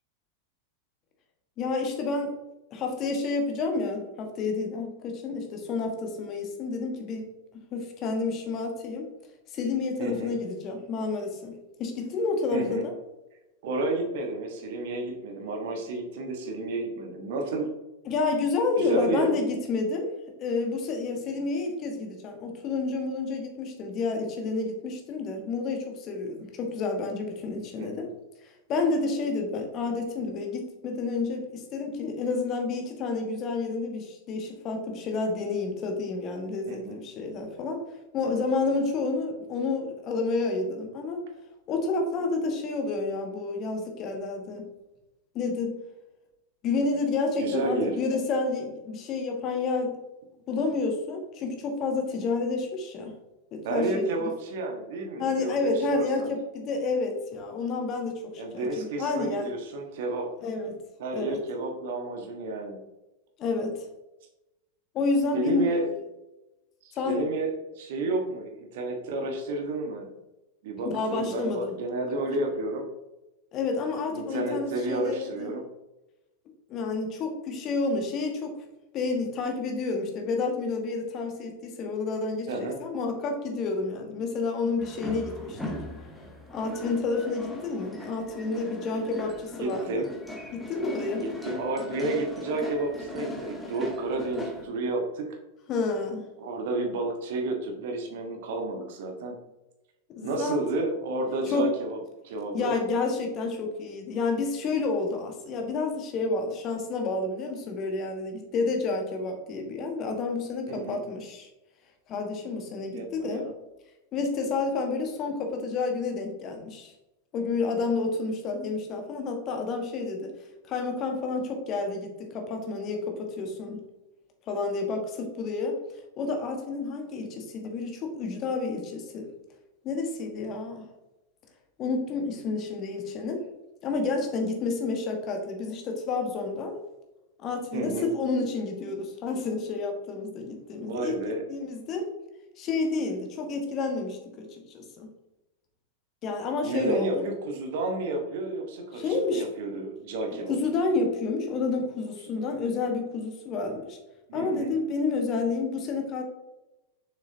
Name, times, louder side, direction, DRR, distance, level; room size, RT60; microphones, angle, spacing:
voice 1, 1.6-2.3 2.7-9.1 9.5-12.9 18.0-20.1 20.4-28.1 28.4-37.8 38.1-41.2 41.7-44.7 45.3-45.8 46.6-50.0 50.5-53.1 53.5-54.0 55.2-59.5 60.4-60.8 61.1-61.4 63.4-63.8 64.9-66.0 66.9-67.3 70.8-71.8 73.5-75.5 76.7-78.6 78.9-85.8 86.5-90.0 90.5-91.3 95.7-96.3 100.1-100.6 101.4-101.7 102.5-111.5 112.1-113.5 114.1-116.9 117.3-120.3 120.6-123.8 124.5-125.8 126.2-129.3 129.8-130.9 131.8-133.4 133.8-136.7 137.4-142.1 142.6-145.1 146.2-147.2 148.9-149.4 150.5-154.0 154.3-156.2, left 3 dB, 35° left, 3 dB, 1.4 m, -30 dB
voice 2, 10.0-10.3 12.5-12.9 13.6-17.7 18.8-19.4 27.8-28.1 36.7-37.0 47.4-47.9 53.6-56.3 58.4-60.3 61.0-62.8 65.3-65.9 66.8-70.1 70.6-72.9 74.1-75.6 82.5-82.8 89.6-90.1 91.2-95.4 96.4-99.4 100.2-102.0 102.2-102.7 110.6-111.0 112.9-113.5 137.7-138.1 140.8-141.4 146.6-150.6 152.2-152.5 154.3-154.7, right 2 dB, 55° right, 3 dB, 1.4 m, -31 dB
sound 1, 84.8-94.7, left 1 dB, 5° left, 1.6 m, -39 dB
6.9 x 6.5 x 2.8 m, 0.98 s
figure-of-eight pair, 90°, 0 cm